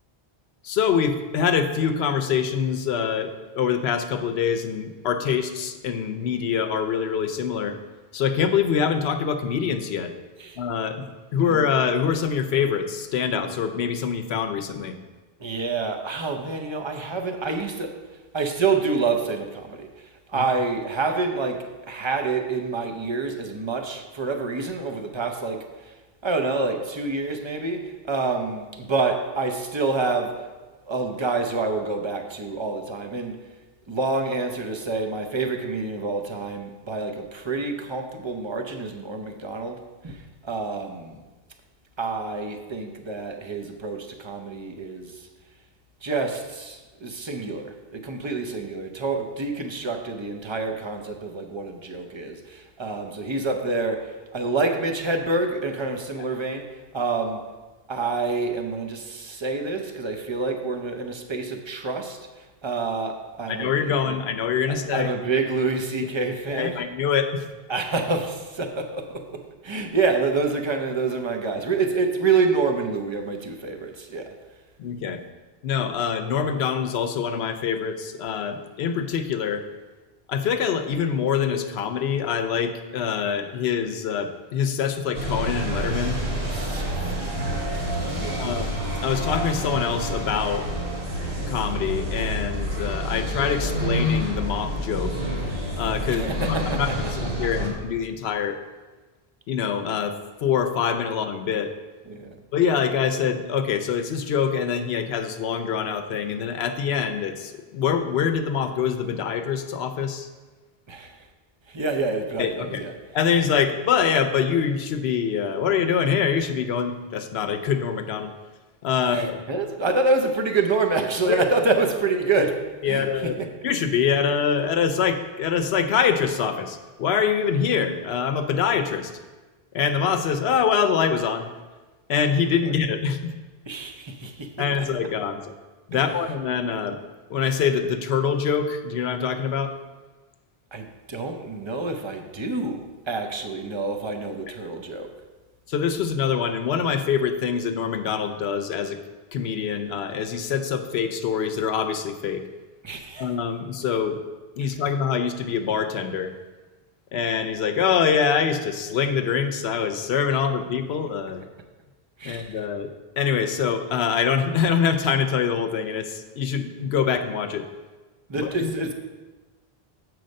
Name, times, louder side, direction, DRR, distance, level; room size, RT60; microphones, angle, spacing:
voice 1, 0.6-7.8 8.1-10.1 10.6-11.1 11.3-14.9 20.3-20.5 56.2-56.3 63.5-65.1 66.5-67.4 74.8-75.2 75.6-79.7 80.3-86.2 88.4-88.8 89.0-90.7 91.4-95.2 95.8-98.6 99.5-101.7 102.5-110.3 112.4-112.9 113.1-118.3 118.8-119.4 121.3-121.4 122.8-123.4 123.6-129.1 129.7-131.5 132.1-133.3 134.6-135.5 135.9-137.0 137.3-139.7 144.5-144.6 145.7-149.0 149.3-152.4 153.2-154.2 154.6-156.3 157.1-161.4 162.2-167.7 168.3-168.7, left 7 dB, 85° left, 8 dB, 0.8 m, -24 dB
voice 2, 15.4-17.9 18.3-19.9 20.3-25.6 26.2-30.3 30.9-33.3 33.9-39.8 40.0-41.2 42.0-45.1 46.0-54.1 54.3-56.6 56.9-57.4 57.9-62.2 62.6-64.2 64.7-66.8 67.7-69.4 69.6-74.3 86.4-87.3 87.7-88.5 96.1-96.9 97.4-97.5 102.1-102.3 110.9-111.1 111.7-112.9 119.0-122.6 122.9-123.1 132.6-132.7 133.7-134.5 134.8-134.9 135.9-136.0 140.7-145.1 152.8-153.3 162.2-162.5 168.3-168.9, right 3 dB, 35° right, 4 dB, 0.6 m, -27 dB
sound 1, 85.1-97.7, equal, 70° right, 1.8 m, -28 dB
7.6 x 4.7 x 5.2 m, 1.3 s
omnidirectional pair, 1.0 m